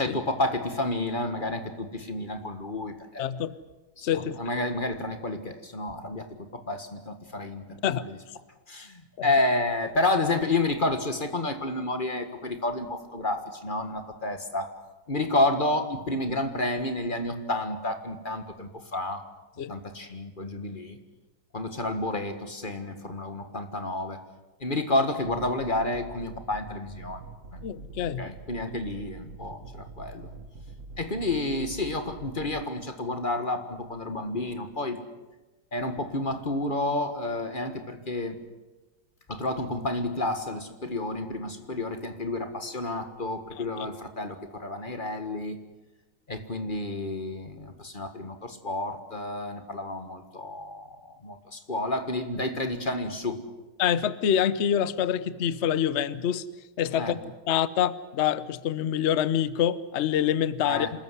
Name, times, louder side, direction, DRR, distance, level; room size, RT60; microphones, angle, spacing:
voice 1, 0.0-3.2 4.0-8.2 8.7-14.7 15.1-19.2 19.7-21.0 21.5-24.2 24.6-27.2 27.5-27.6 28.2-30.3 31.0-35.0 35.7-38.4 39.3-45.6 46.3-53.4 57.0-57.2 60.6-60.9, left 2 dB, 25° left, 8 dB, 1.7 m, -30 dB
voice 2, 3.2-3.6 4.0-4.4 7.8-8.0 9.2-9.3 19.6-19.7 27.6-28.3 53.8-56.4 56.8-60.9, left 9 dB, 55° left, 16 dB, 0.7 m, -26 dB
sound 1, 25.2-32.6, right 3 dB, 40° right, 1.8 m, -45 dB
27.5 x 14.0 x 9.8 m, 1.1 s
omnidirectional pair, 2.3 m